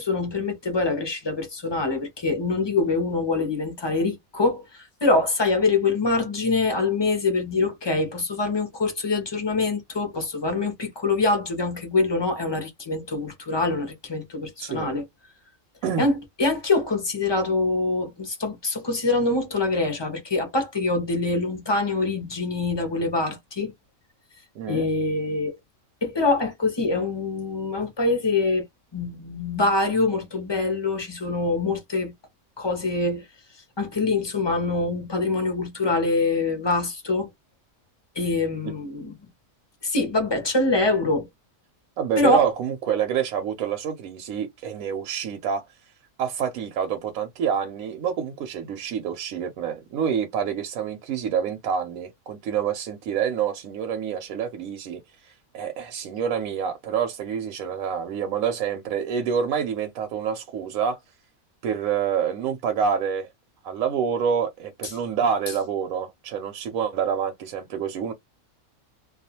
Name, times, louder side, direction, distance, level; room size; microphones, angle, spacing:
voice 1, 0.0-15.0 16.0-23.7 24.7-25.5 26.0-28.7 28.9-32.1 32.6-33.3 33.8-37.3 38.2-39.1 39.8-41.3 42.2-42.5, left 3 dB, 30° left, 0.5 m, -24 dB
voice 2, 14.6-14.9 15.8-16.1 24.6-24.9 42.0-45.6 46.2-61.0 61.6-63.3 63.6-68.1, right 7 dB, 80° right, 1.0 m, -27 dB
2.4 x 2.3 x 2.7 m
omnidirectional pair, 1.4 m